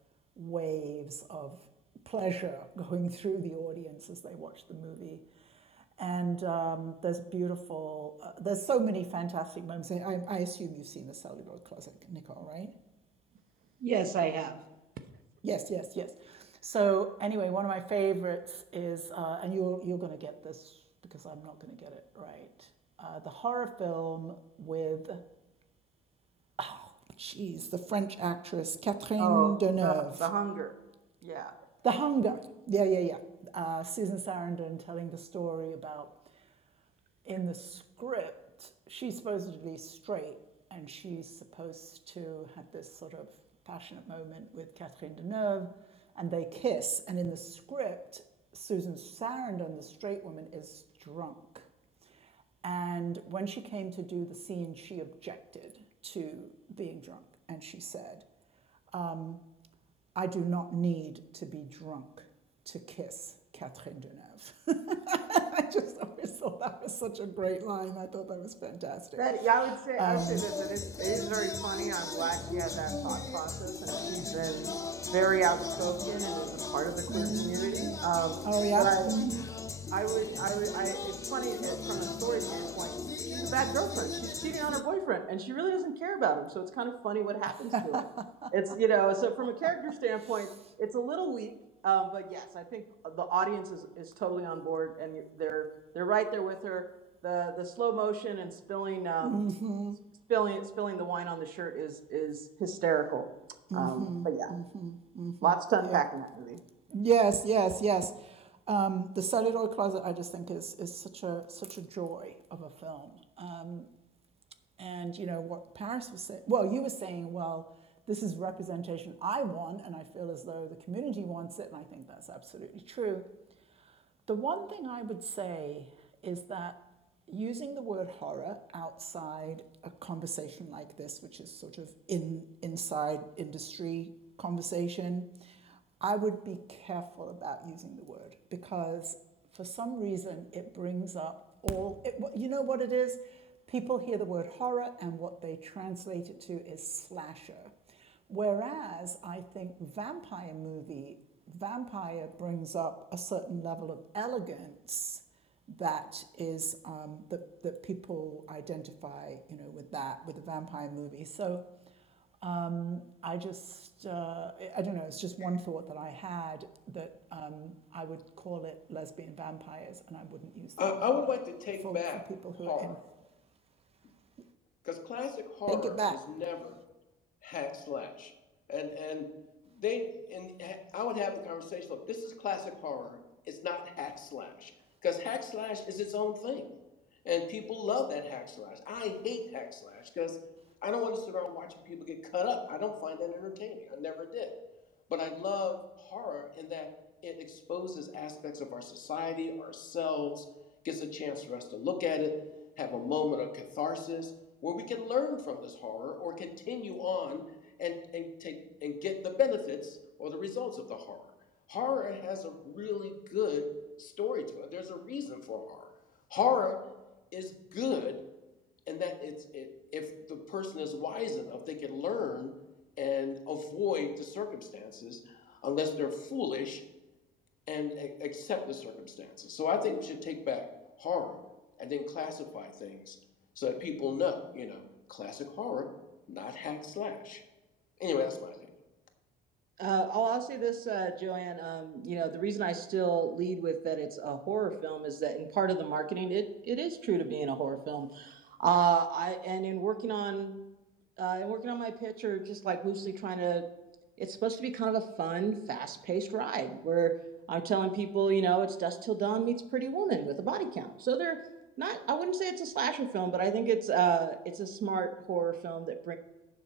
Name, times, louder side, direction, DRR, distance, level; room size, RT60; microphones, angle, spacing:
voice 1, 0.4-1.6 2.1-5.2 5.5-12.7 15.4-20.8 21.1-22.7 23.0-25.2 26.6-30.3 31.8-36.1 37.2-38.3 38.6-40.4 40.7-43.3 43.7-45.7 46.1-48.2 48.5-51.7 52.2-52.3 52.6-56.5 56.8-57.2 57.5-58.2 58.9-59.4 60.2-62.3 62.7-69.2 70.0-70.4 77.1-78.0 78.4-79.4 87.5-88.5 99.2-100.0 103.7-106.0 106.9-113.9 114.8-117.7 118.1-123.2 124.3-125.9 126.2-126.7 127.3-134.1 134.4-139.2 139.5-141.4 141.6-151.1 151.5-155.2 155.7-161.6 162.4-170.7 171.1-171.2 171.8-172.0 172.4-173.0 175.7-176.2, right 6 dB, 35° right, 12 dB, 0.6 m, -35 dB
voice 2, 13.8-14.6 29.2-29.5 29.8-30.7 31.2-31.5 69.2-74.7 75.1-78.4 78.8-79.1 79.9-82.9 83.3-88.0 88.5-90.5 90.8-91.5 91.8-95.7 95.9-96.8 97.2-99.4 100.3-103.3 103.7-104.5 105.4-106.6 239.8-250.5 251.2-253.6 254.2-257.1 257.5-261.4 261.8-266.2, right 7 dB, 60° right, 10 dB, 0.9 m, -31 dB
sound 1, 70.2-84.8, left 4 dB, 20° left, 0.5 m, -38 dB
voice 3, 170.8-172.2 172.6-173.0 174.8-176.0 176.3-176.8 177.4-178.3 178.7-179.2 179.8-180.0 180.3-183.2 183.5-184.7 185.0-186.6 187.2-190.4 190.8-194.5 195.1-196.9 197.2-200.4 200.8-202.3 202.8-204.3 204.6-207.4 207.8-208.5 208.8-211.2 211.7-213.6 214.0-215.9 216.3-216.8 217.3-218.2 218.9-219.7 219.9-222.5 223.0-226.8 227.7-230.6 231.0-231.4 231.8-233.2 233.6-234.8 235.1-235.9 236.3-237.4 238.0-238.6, left 7 dB, 55° left, 5 dB, 1.5 m, -35 dB
11.0 x 7.1 x 4.3 m, 1.0 s
cardioid pair, 110°, 17 cm